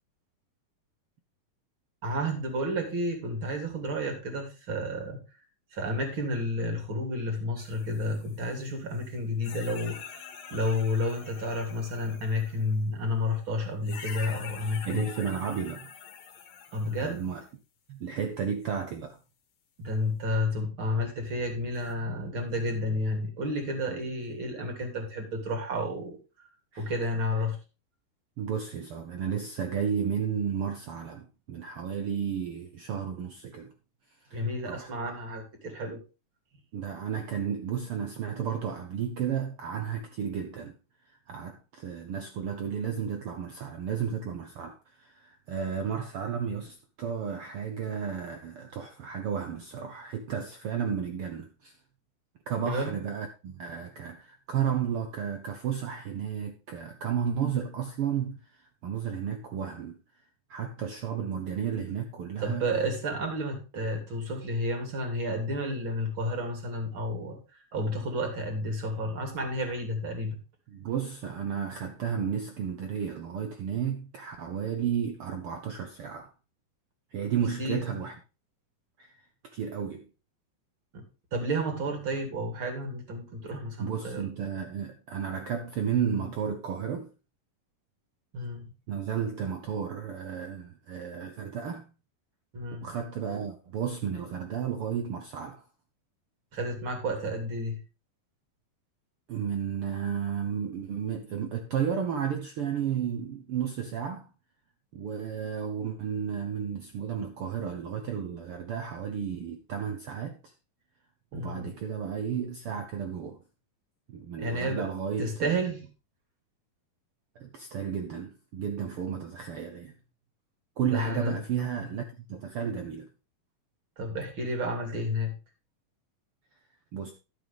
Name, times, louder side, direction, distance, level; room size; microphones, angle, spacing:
voice 1, 2.0-5.2 5.7-10.2 10.5-15.1 16.7-17.2 19.8-26.2 26.8-27.6 34.3-36.0 52.7-53.0 62.4-67.4 67.7-70.4 77.6-77.8 80.9-81.0 81.3-84.2 88.3-88.7 92.5-92.9 96.5-97.8 111.3-111.7 114.4-114.9 115.2-115.9 120.8-121.4 124.0-125.3, left 1 dB, 35° right, 3.5 m, -31 dB
sound 1, 7.6-9.1 9.4-12.8 13.8-17.5 18.6-18.7 21.7-21.9, left 7 dB, 85° left, 3.6 m, -46 dB
voice 2, 14.8-15.9 17.0-17.4 17.9-19.2 23.9-24.0 26.7-26.9 28.4-33.7 34.3-34.9 36.7-40.7 41.1-51.8 52.5-60.0 60.5-62.6 70.7-76.3 77.1-78.1 79.0-79.2 79.5-80.1 83.8-87.1 88.9-91.9 92.8-95.6 99.3-104.3 104.9-110.5 111.3-113.4 114.1-115.6 117.3-119.9 120.8-123.1 126.9-127.1, right 7 dB, 85° right, 1.2 m, -33 dB
13.0 x 7.6 x 3.5 m
omnidirectional pair, 4.0 m